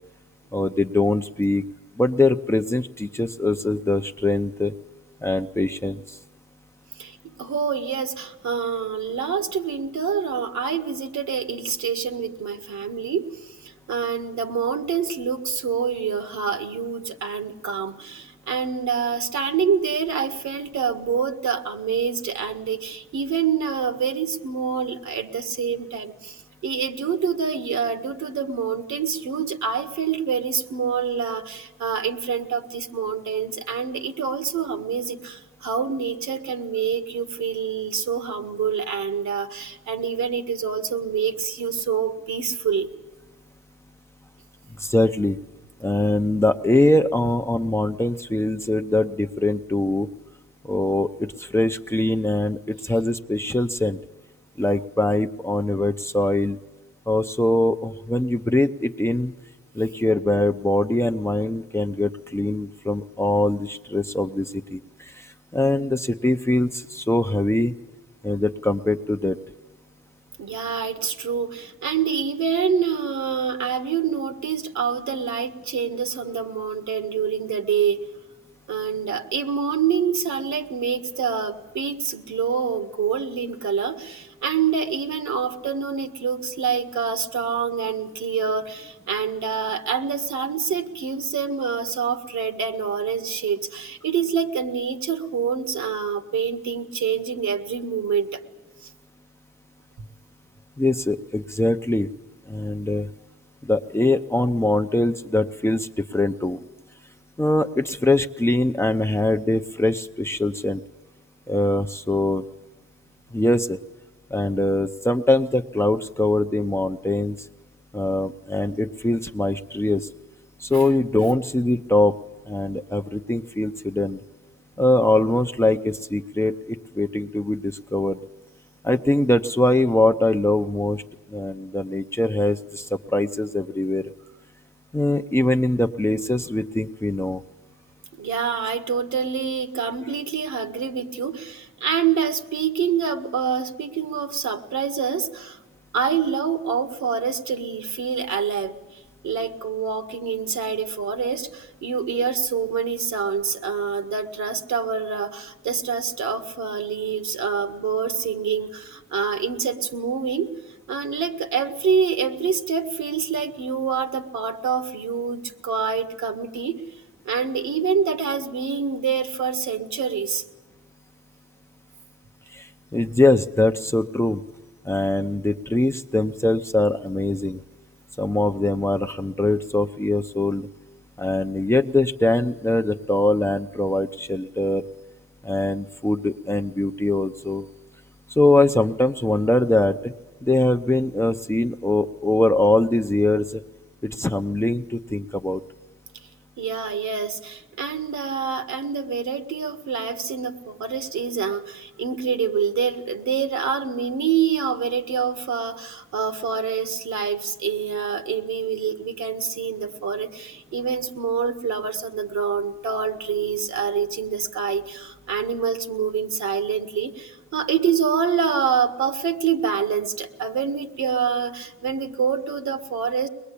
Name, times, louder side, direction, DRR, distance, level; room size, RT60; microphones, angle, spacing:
voice 1, 0.5-1.6 2.0-4.7 5.2-6.2 44.8-45.4 45.8-50.1 50.6-54.0 54.6-56.6 57.1-59.3 59.7-64.8 65.1-67.7 68.2-69.4 100.8-102.1 102.5-103.1 103.6-106.6 107.4-110.8 111.5-112.4 113.3-113.8 114.3-117.4 117.9-120.1 120.6-122.1 122.5-124.2 124.8-128.2 128.8-131.0 131.3-134.1 134.9-137.4 172.5-174.4 174.8-177.6 178.2-180.7 181.2-184.8 185.4-187.7 188.4-190.1 190.4-193.6 194.0-195.6, left 2 dB, 10° left, 6 dB, 0.8 m, -22 dB
voice 2, 7.0-42.9 70.4-78.0 78.7-98.4 98.8-98.9 120.7-120.8 138.2-145.6 145.9-148.8 149.2-160.5 160.9-166.8 167.3-170.4 196.6-223.3, right 7 dB, 65° right, 9 dB, 1.8 m, -26 dB
22.5 x 20.5 x 8.5 m, 1.1 s
cardioid pair, 90°, 30 cm